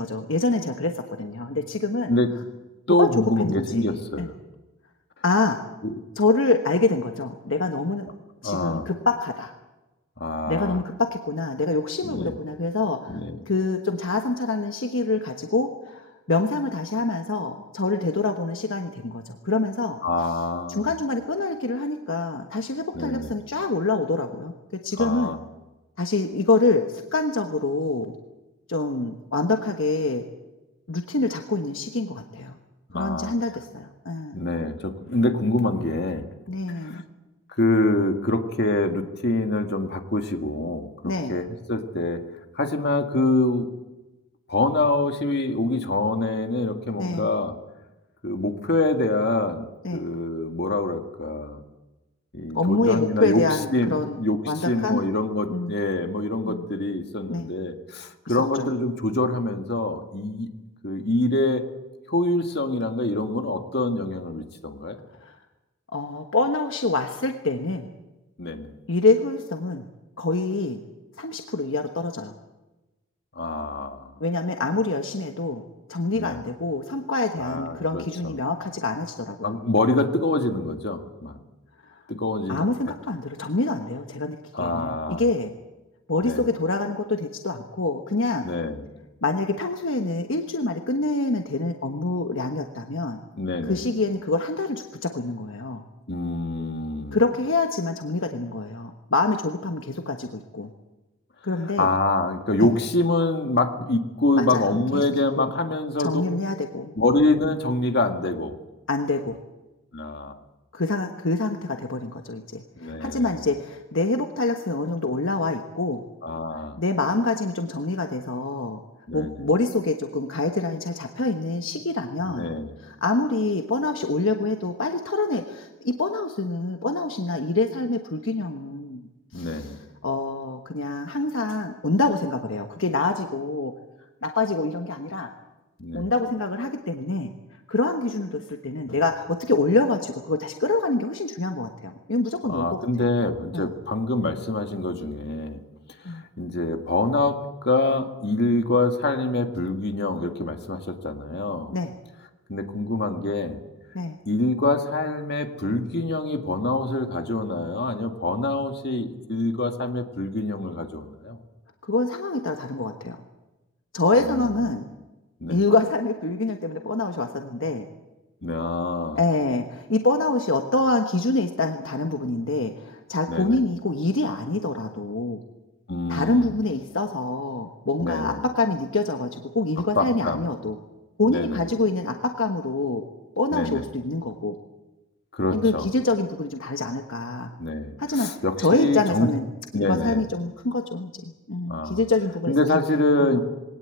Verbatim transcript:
맞아. 예전에 제가 그랬었거든요. 근데 지금은 근데 뭐가 또 궁금한 게 조급했는지 예. 생겼어요. 아 그 저를 알게 된 거죠. '내가 너무 지금 아. 급박하다. 내가 너무 아. 급박했구나. 내가 욕심을 네. 부렸구나.' 그래서 네. 그 좀 자아 성찰하는 시기를 가지고 명상을 다시 하면서 저를 되돌아보는 시간이 된 거죠. 그러면서 아. 중간중간에 끊어읽기를 하니까 다시 회복 네네. 탄력성이 쫙 올라오더라고요. 그 지금은 아. 다시 이거를 습관적으로 좀 완벽하게 루틴을 잡고 있는 시기인 것 같아요. 그런 지 한 아. 달 됐어요. 예. 네. 저 근데 궁금한 게 네. 그 그렇게 루틴을 좀 바꾸시고 그렇게 네. 했을 때 하지만 그 번아웃이 오기 전에는 이렇게 네. 뭔가 그 목표에 대한 네. 그 뭐라 그럴까 이 업무의 도전이나 목표에 대한 욕심, 그런 욕심 뭐 완벽함? 이런 것 음. 예 뭐 이런 음. 것들이 네. 있었는데 그런 것들을 있었죠. 좀 조절하면서 이 그 일의 효율성이란가 이런 거는 어떤 영향을 미치던가요? 어 번아웃이 왔을 때는 네네. 일의 효율성은 거의 삼십 프로 이하로 떨어져요. 아. 왜냐하면 아무리 열심히 해도 정리가 네. 안 되고 성과에 대한 아 그런 기준이 그렇죠. 명확하지가 않아지더라고요. 막 머리가 뜨거워지는 거죠? 막 뜨거워지는 아무 생각도 안 들어요. 정리도 안 돼요, 제가 느끼기에는. 아. 이게 머릿속에 네. 돌아가는 것도 되지도 않고 그냥 네. 만약에 평소에는 일 주일 만에 끝내면 되는 업무량이었다면 그 네네. 시기에는 그걸 한 달을 쭉 붙잡고 있는 거예요. 음. 그렇게 해야지만 정리가 되는 거예요. 마음의 조급함은 계속 가지고 있고. 그런데 아 그러니까 예. 욕심은 막 있고 막 맞아요. 업무에 대한 계속있고 막 정리는 하면서도 해야 되고. 머리는 정리가 안 되고. 안 되고. 아. 그 상 그 상태가 돼 버린 거죠 이제. 하지만 네. 이제 내 회복 탄력성이 어느 정도 올라와 있고 아. 내 마음가짐이 좀 정리가 돼서 뭐 네네. 머릿속에 쪼끔 가이드라인이 잘 잡혀 있는 시기라면 네. 아무리 번아웃이 오려고 해도 빨리 털어내 이 번아웃은 번아웃이나 일의 삶의 불균형은 네. 어 그냥 항상 온다고 생각을 해요. 그게 나아지고 나빠지고 이런 게 아니라 네. 온다고 생각을 하기 때문에 그러한 기준을 뒀을 때는 내가 어떻게 올려 가지고 그걸 다시 끌어가는 게 훨씬 중요한 것 같아요. 이건 무조건 올 것 아 근데 같아요. 응. 인제 방금 말씀하신 것 중에 음. 인제 번아웃과 일과 삶의 불균형 이렇게 말씀하셨잖아요. 네. 근데 궁금한 게 네. 일과 삶의 불균형이 번아웃을 가져오나요? 아니면 번아웃이 일과 삶의 불균형을 가져오나요? 그건 상황에 따라 다른 것 같아요. 저의 어. 상황은 네. 일과 삶의 불균형 때문에 번아웃이 왔었는데 네 아. 예. 이 번아웃이 어떠한 기준에 있다는 다른 부분인데 자 네네. 본인이 꼭 일이 아니더라도 다른 음. 부분에 있어서 뭔가 네네. 압박감이 느껴져 가지고 꼭 일과 삶이 압박감. 아니어도 본인이 네네. 가지고 있는 압박감으로 번아웃이 올 네네. 수도 있는 거고. 이 그 그렇죠. 기질적인 부분이 좀 다르지 않을까. 네. 하지만 저의 역시 정 입장에서는 일과 삶이 네네. 좀 큰 거죠 이제. 음 아 기질적인 근데 부분에서 계속 사실은 음.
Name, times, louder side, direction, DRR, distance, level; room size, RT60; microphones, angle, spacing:
voice 1, 0.0-2.1 2.9-3.1 3.4-4.3 5.2-5.6 6.2-8.1 8.4-9.5 10.5-13.2 13.5-20.0 20.7-25.3 26.0-28.1 28.7-30.3 30.9-32.6 32.9-34.4 36.5-37.0 41.0-41.3 46.9-47.3 49.8-50.0 52.5-54.2 54.5-55.0 55.5-55.7 56.4-56.6 57.3-57.5 58.3-58.7 65.2-65.4 65.9-67.9 68.9-69.8 70.2-70.8 71.2-72.3 74.2-75.6 75.9-79.6 81.9-82.0 82.5-85.5 86.1-88.5 89.2-93.2 93.6-95.8 97.1-100.7 101.4-101.9 102.6-102.7 104.3-104.7 104.9-105.0 105.4-105.5 106.0-106.9 108.9-109.4 110.7-116.0 116.8-118.8 119.1-122.5 122.8-129.0 129.3-129.7 130.0-133.7 134.2-135.3 135.9-137.3 137.7-143.1 143.5-143.7 146.0-146.2 151.7-151.9 153.9-154.2 161.8-163.2 163.9-164.8 165.5-167.9 169.1-175.4 176.1-180.8 181.2-183.0 183.4-184.6 185.5-187.5 188.0-189.5 189.7-192.5 193.2-193.4, left 3 dB, 70° left, 4 dB, 1.3 m, -25 dB
voice 2, 2.9-4.3 5.8-6.0 8.4-8.9 10.2-10.8 12.0-12.3 13.1-13.4 20.0-20.9 22.9-23.3 25.0-25.4 32.9-33.3 34.3-36.3 36.7-37.0 37.6-42.2 42.6-43.7 44.5-47.5 48.2-51.6 52.3-53.4 53.7-60.5 60.8-61.6 62.1-65.0 68.4-68.7 73.4-74.2 76.1-76.4 77.4-78.3 79.4-81.4 82.1-82.7 84.5-85.2 86.2-86.5 88.4-88.9 93.4-93.8 96.1-97.2 101.8-106.2 107.0-108.6 109.9-110.4 112.8-113.4 116.2-116.8 119.1-119.4 122.2-122.8 129.3-129.8 135.8-136.1 142.5-145.6 146.1-151.7 152.5-153.6 154.3-161.4 164.2-164.6 165.4-165.6 168.4-169.2 173.3-173.6 175.9-176.6 178.0-178.4 180.0-180.4 181.3-181.6 183.5-183.8 185.3-185.9 187.6-189.3 189.7-190.2 191.7-192.0 192.5-193.4, left 2 dB, 50° left, 5 dB, 1.9 m, -25 dB
21.5 x 18.0 x 8.1 m, 1.0 s
head